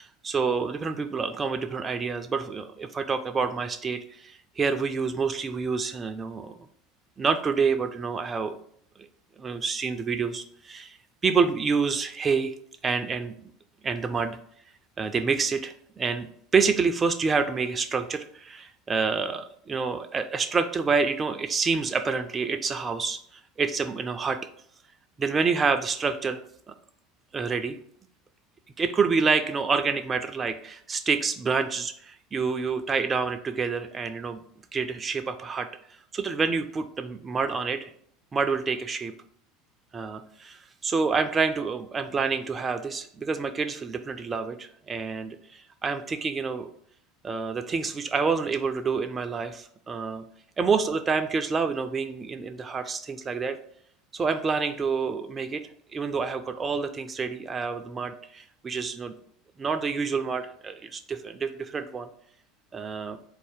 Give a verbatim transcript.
So different people are- come with different ideas. But if I talk about my state, here we use mostly we use uh, you know not today, but you know I have uh, seen the videos. People use hay and and and the mud. Uh, they mix it, and basically first you have to make a structure. Uh, you know a, a structure where you know it seems apparently it's a house, it's a you know hut. Then when you have the structure uh, ready, it could be like you know organic matter like sticks, branches. You you tie down it together and you know create a shape of a hut, so that when you put the mud on it, mud will take a shape. uh, so i'm trying to I'm planning to have this because my kids will definitely love it. And I'm thinking, you know uh, the things which I wasn't able to do in my life, uh, and most of the time kids love you know being in, in the huts, things like that. So I'm planning to make it, even though I have got all the things ready. I have the mud, which is you know not the usual mud. uh, It's different, diff- different one. Uh,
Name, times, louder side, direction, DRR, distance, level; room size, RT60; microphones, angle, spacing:
voice 1, 0.0-6.5 7.2-8.5 9.4-11.0 11.2-12.5 12.8-13.5 13.8-14.4 15.0-16.3 16.5-23.2 23.6-24.4 25.2-26.7 27.3-27.8 28.8-34.4 34.7-35.7 36.1-37.9 38.3-39.1 39.9-46.7 47.2-50.2 50.6-53.6 54.1-59.1 59.6-62.1 62.7-63.2, right 5 dB, 25° right, 9 dB, 0.4 m, -28 dB
4.1 x 2.7 x 4.8 m, 0.65 s
figure-of-eight pair, 75°, 0 cm